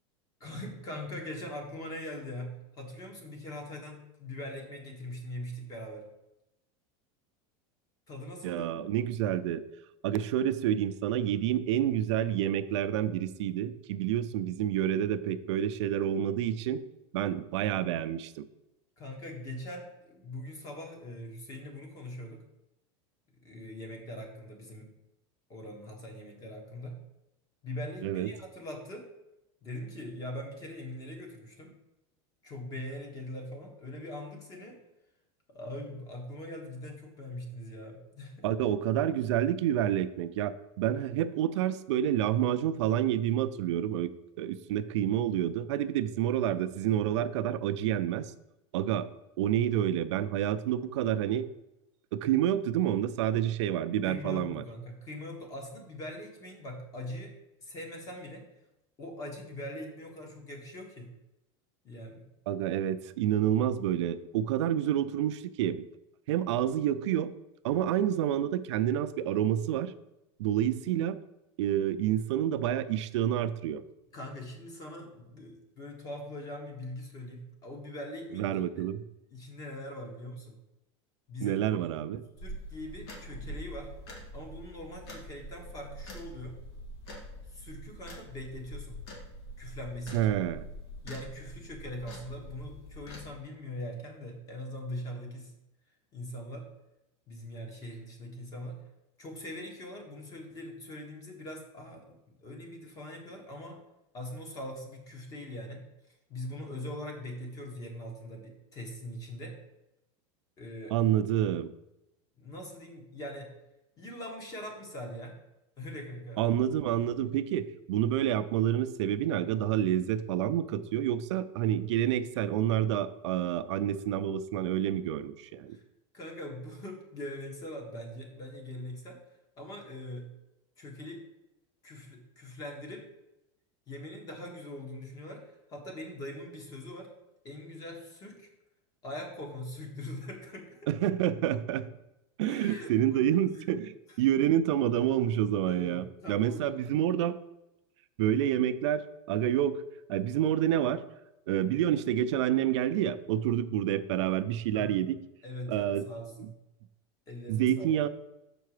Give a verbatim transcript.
Kanka geçen aklıma ne geldi ya? Hatırlıyor musun? Bir kere Hatay'dan biberli ekmek getirmiştin, yemiştik beraber. Tadı nasıldı? Ya ne güzeldi. Aga şöyle söyleyeyim sana yediğim en güzel yemeklerden birisiydi. Ki biliyorsun bizim yörede de pek böyle şeyler olmadığı için ben bayağı beğenmiştim. Kanka geçen bugün sabah e, Hüseyin'le bunu konuşuyorduk. E, yemekler hakkında, bizim oranın Hatay yemekleri hakkında. Biberli ekmeği Evet. hatırlattı. Dedim ki ya ben bir kere Eminlere götürmüştüm. Çok beğenerek yediler falan. Öyle bir andık seni. Abi aklıma geldi, cidden çok beğenmiştiniz ya. Aga o kadar güzeldi ki biberli ekmek. Ya ben hep o tarz böyle lahmacun falan yediğimi hatırlıyorum. Öyle e, üstünde kıyma oluyordu. Hadi bir de bizim oralarda sizin oralar kadar acı yenmez. Aga o neydi öyle? Ben hayatımda bu kadar hani e, kıyma yoktu değil mi onda? Sadece şey var, biber Kıyma falan yoktu var. kanka. Kıyma yoktu. Aslında biberli ekmeğin, bak, acı sevmesen bile o acı biberli ekmeğe o kadar çok yakışıyor ki. Yani Aga evet inanılmaz böyle. O kadar güzel oturmuştu ki hem ağzı yakıyor ama aynı zamanda da kendine has bir aroması var. Dolayısıyla e, insanın da bayağı iştahını artırıyor. kanka şimdi sana e, böyle tuhaf bulacağım bir bilgi söyleyeyim. O biberli ekmeğin Ver içinde, bakalım. içinde neler var biliyor musun? Bizim Neler var oranın abi? Türk diye bir çökeleği var. Ama bunun normal çökelekten farkı şu oluyor. Sürkü kanka bekletiyorsun. Küflenmesi için. He. Yani küflü çökelek aslında. Bunu çoğu insan bilmiyor yerken de, en azından dışarıdaki insanlar, bizim yani şehir dışındaki insanlar çok severek yiyorlar. Bunu söyledikleri, söylediğimizde biraz aa öyle miydi falan yapıyorlar ama aslında o sağlıksız bir küf değil yani. Biz bunu özel olarak bekletiyoruz yerin altında, bir testin içinde. Ee, Anladım. Nasıl diyeyim yani, yıllanmış şarap misali ya. Öyle kanka. Anladım anladım. Peki bunu böyle yapmalarının sebebi ne aga? Daha lezzet falan mı katıyor? Yoksa hani geleneksel onlar da a, annesinden babasından öyle mi görmüş yani? Kanka bu geleneksel at bence. Bence geleneksel. Ama e, çökeli küf, küflendirip yemenin daha güzel olduğunu düşünüyorlar. Hatta benim dayımın bir sözü var. En güzel sürk ayak kokunu sürktürürler kanka. Senin dayın yörenin tam adamı olmuş o zaman ya. Ya Tam mesela o. bizim orada böyle yemekler aga yok. Yani bizim orada ne var? Ee, biliyorsun işte geçen annem geldi ya oturduk burada hep beraber bir şeyler yedik. Evet, evet, Ee, sağ olsun. Ellerine sağlık. zeytinyağı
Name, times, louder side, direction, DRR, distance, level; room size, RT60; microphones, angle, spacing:
voice 1, 0.4-6.0 8.1-8.6 19.0-22.4 23.4-24.9 25.5-27.0 27.6-29.1 29.6-31.7 32.4-34.8 35.5-38.5 54.0-57.3 57.6-58.4 59.0-61.1 61.8-62.2 74.1-78.6 79.3-80.6 81.3-81.6 82.0-82.1 82.4-83.9 84.3-86.6 87.5-89.0 89.6-90.3 91.0-95.5 96.1-96.7 97.3-98.8 99.2-103.8 104.1-105.8 106.3-109.5 110.6-111.0 112.4-113.5 114.0-115.4 115.8-116.4 125.7-125.8 126.1-129.2 129.6-130.3 130.8-131.2 131.8-133.0 133.9-137.1 137.4-138.5 139.0-140.9 142.5-143.3 143.5-143.6 144.1-144.2 145.7-146.7 154.7-154.9 155.4-156.5 157.3-158.0, left 1 dB, 25° left, 2 dB, 1.4 m, -42 dB
voice 2, 8.4-9.6 10.0-16.8 17.1-18.5 28.0-28.3 38.4-44.1 44.4-48.3 48.7-49.1 49.4-51.5 52.1-54.6 62.5-65.9 66.3-67.3 67.6-69.9 70.4-71.2 71.6-73.8 78.3-79.0 81.4-82.2 90.1-90.6 110.9-111.7 116.4-125.8 140.9-141.9 142.4-147.4 148.2-149.8 150.1-151.0 151.5-155.2 155.7-156.0 157.5-158.1, right 11 dB, 80° right, 11 dB, 0.5 m, -28 dB
sound 1, 82.3-93.3, equal, 60° left, 1.9 m, -45 dB
6.8 x 4.6 x 4.9 m, 0.90 s
supercardioid pair, 170°, 15 cm